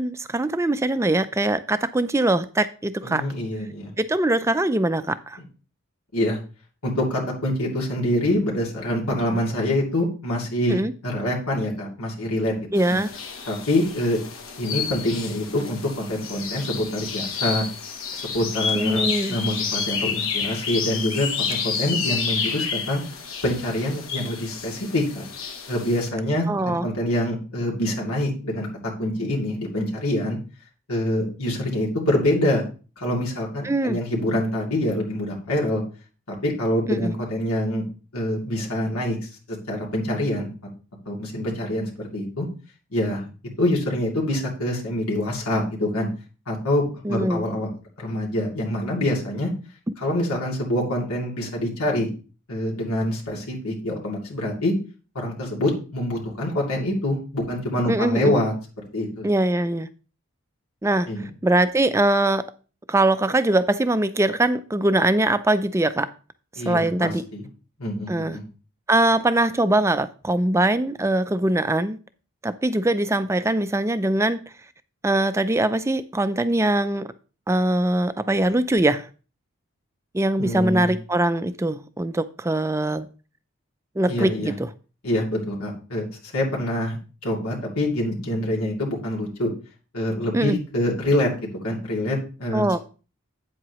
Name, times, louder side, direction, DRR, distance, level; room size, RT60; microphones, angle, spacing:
voice 1, 0.0-3.2 4.0-5.4 9.3-9.4 10.7-10.9 12.7-13.1 18.8-19.4 26.5-26.9 33.6-34.0 36.9-37.1 47.0-47.4 57.9-58.4 59.2-59.9 60.8-61.1 61.4-62.4 62.9-66.1 66.6-67.2 68.1-68.4 68.9-72.0 72.4-74.4 75.0-77.1 77.5-79.1 80.1-83.1 84.0-84.7 90.3-90.6 92.5-92.8, right 1 dB, 15° right, 12 dB, 0.4 m, -22 dB
voice 2, 3.0-3.9 6.1-6.4 6.8-12.5 12.9-13.0 13.5-14.2 14.6-17.6 18.1-23.0 23.4-25.2 25.7-28.7 29.0-30.4 30.9-32.6 33.0-35.8 36.3-37.8 38.1-39.2 39.7-40.5 41.1-42.5 42.9-43.3 43.6-46.1 46.5-47.7 48.0-49.5 50.0-52.1 52.5-54.7 55.1-58.5 58.9-59.2 61.1-61.3 66.6-67.4 67.8-68.4 80.4-80.9 84.1-84.5 85.0-87.0 87.2-89.5 89.9-91.3 91.6-92.8, left 1 dB, 85° left, -2 dB, 2.6 m, -25 dB
sound 1, 12.8-26.1, left 6 dB, 70° left, 1.0 m, -30 dB
8.9 x 7.6 x 3.0 m, 0.35 s
head